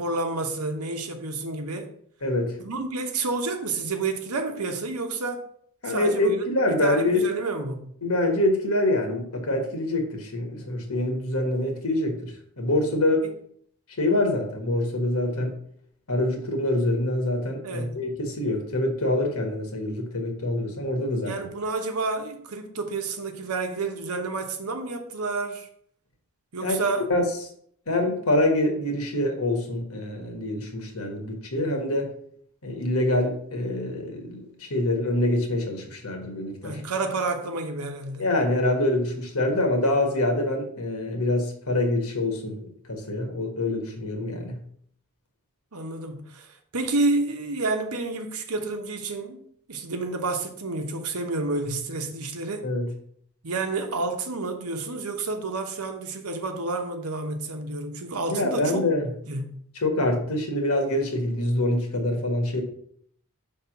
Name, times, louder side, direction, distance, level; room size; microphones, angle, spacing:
voice 1, 0.0-1.9 2.6-5.4 5.8-6.4 6.7-7.9 13.2-13.3 17.6-17.9 21.2-25.7 26.5-27.1 36.6-38.3 45.7-52.7 53.4-58.9 59.3-59.6, right 3 dB, 85° right, 1.0 m, -30 dB
voice 2, 2.2-2.5 5.8-7.2 8.0-13.2 14.0-15.6 16.1-21.3 26.6-26.8 27.1-27.3 27.9-32.1 32.6-36.8 38.2-44.6 52.6-52.9 58.3-59.1 59.8-62.6, left 1 dB, 80° left, 1.5 m, -25 dB
5.4 x 3.6 x 5.8 m
head